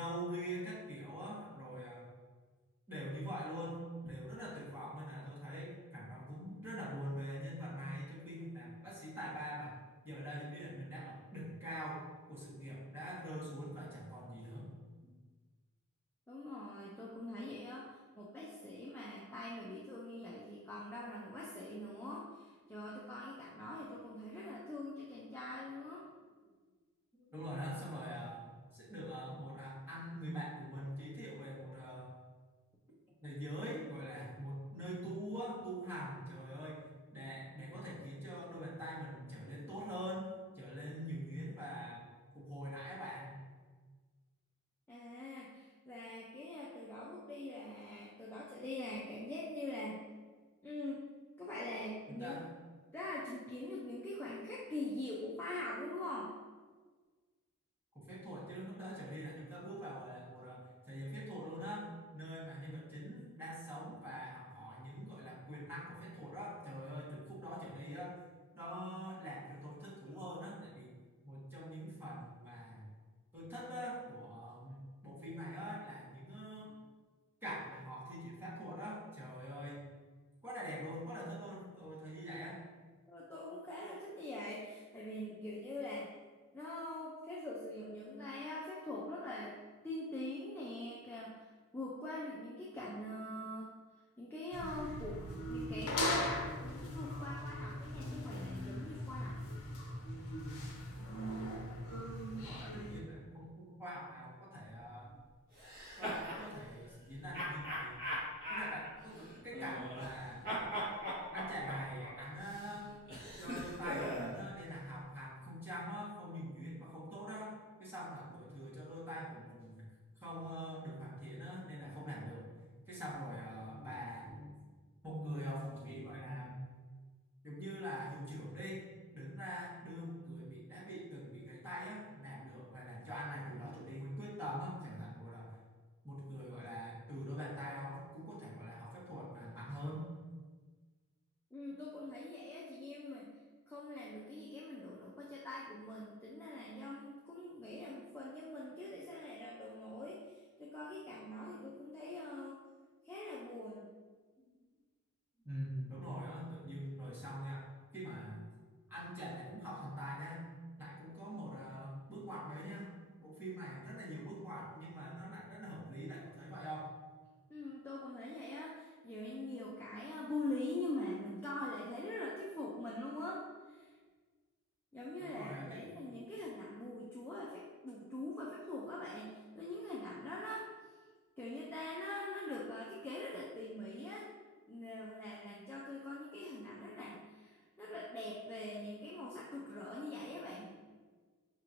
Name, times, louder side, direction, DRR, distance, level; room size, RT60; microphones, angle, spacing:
voice 1, 0.0-2.1 2.9-9.7 10.0-12.0 12.3-14.7 15.0-15.1 25.1-25.2 27.1-32.1 33.2-36.8 37.1-40.3 40.5-42.0 42.3-43.4 52.1-52.4 58.1-68.2 68.5-70.9 71.2-72.9 73.3-76.7 77.4-79.8 80.4-82.6 102.3-105.1 106.0-108.0 108.5-110.5 111.3-113.0 113.4-119.8 120.2-122.5 122.9-124.6 125.0-126.6 127.4-128.8 129.1-135.6 136.0-140.1 154.4-154.5 155.4-157.6 157.9-158.4 158.9-160.5 160.8-162.9 163.2-166.9 175.2-175.8, equal, 10° right, -8 dB, 1.3 m, -44 dB
voice 2, 16.3-26.0 44.9-50.1 50.6-51.0 51.4-52.4 52.9-56.4 83.1-86.1 86.5-89.5 89.8-91.5 91.7-93.7 94.2-99.4 141.5-143.3 143.7-152.6 153.0-153.9 167.5-173.9 174.9-180.7 181.4-184.3 184.7-190.8, left 1 dB, 10° left, -7 dB, 0.4 m, -44 dB
sound 1, 94.5-103.0, left 1 dB, 75° left, 0.6 m, -40 dB
sound 2, 105.6-106.4 107.3-110.2 110.4-114.4, equal, 45° right, 1.4 m, -41 dB
5.6 x 3.0 x 2.5 m, 1.4 s
head